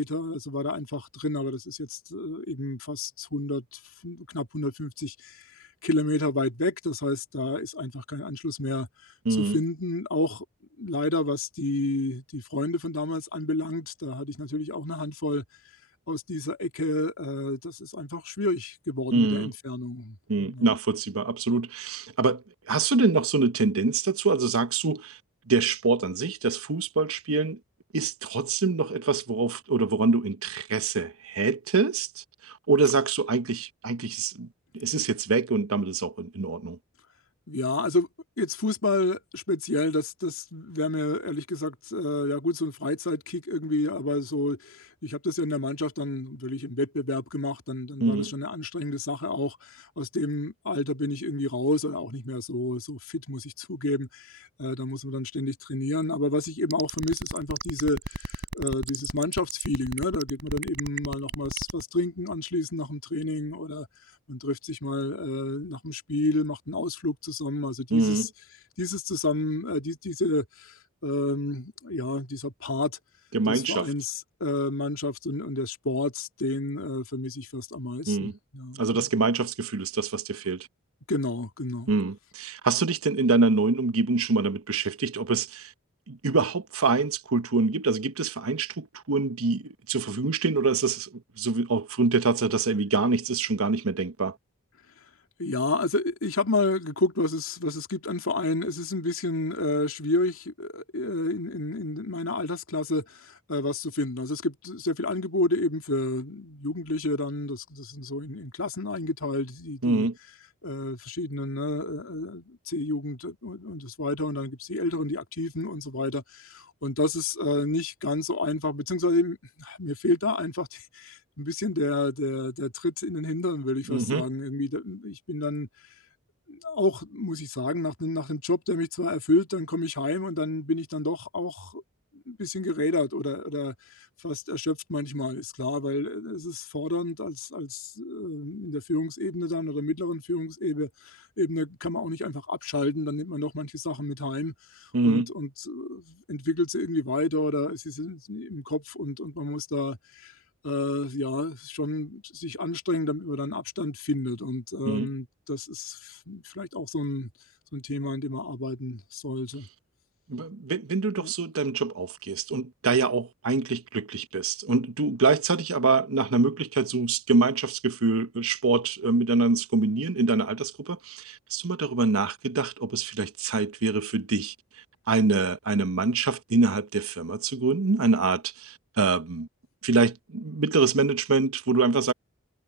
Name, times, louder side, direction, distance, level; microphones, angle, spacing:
voice 1, 0.0-5.4 5.8-8.9 9.4-10.4 10.8-15.4 16.1-20.7 37.5-38.1 38.4-63.9 64.3-68.3 68.8-70.7 71.0-73.0 73.5-79.1 81.1-81.9 95.4-110.1 110.6-125.7 126.5-131.8 132.3-133.7 134.2-150.0 150.2-150.3 150.6-157.3 157.7-159.7 161.2-161.3, left 2 dB, 75° left, 2.4 m, -30 dB
voice 2, 9.2-9.6 19.1-19.5 20.3-25.2 25.5-27.6 27.9-34.5 34.7-36.8 48.0-48.3 67.9-68.3 73.3-73.9 78.1-78.3 78.7-80.7 81.9-85.7 86.1-94.4 109.8-110.1 123.9-124.2 144.9-145.3 154.8-155.1 160.3-174.5 175.1-179.5 179.8-182.1, right 4 dB, 80° right, 1.0 m, -25 dB
Feedback Phaser, 56.7-61.8, right 4 dB, 50° right, 5.0 m, -32 dB
head